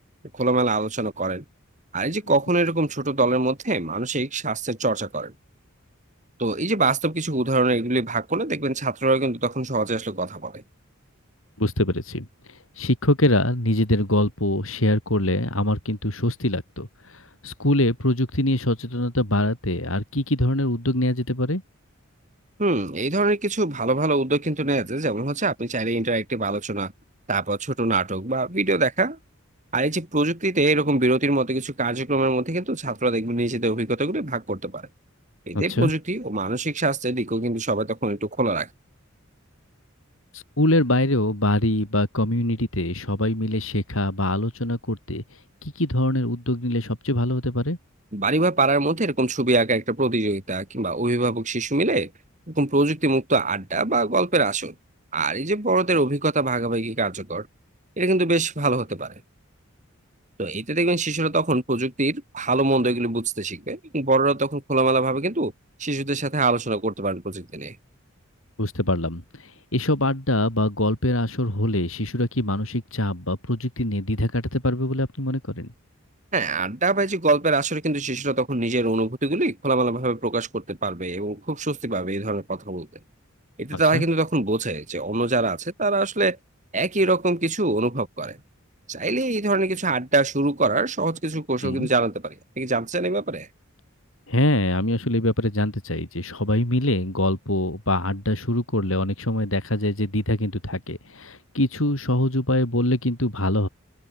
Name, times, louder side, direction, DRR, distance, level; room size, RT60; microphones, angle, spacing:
voice 1, 0.3-1.4 1.9-5.3 6.4-10.6 22.6-26.9 27.3-29.2 29.7-34.9 35.5-38.7 48.1-52.1 52.5-54.7 55.1-57.5 58.0-59.1 60.4-65.5 65.8-67.8 76.3-82.9 83.6-86.4 86.7-88.4 88.9-93.5, right 2 dB, 35° right, 4.4 m, -24 dB
voice 2, 11.6-12.3 12.8-21.6 35.5-35.9 40.3-45.2 45.6-47.8 68.6-69.4 69.7-75.7 83.7-84.0 91.6-91.9 94.3-103.7, left 1 dB, 75° left, 5.8 m, -24 dB
open air
head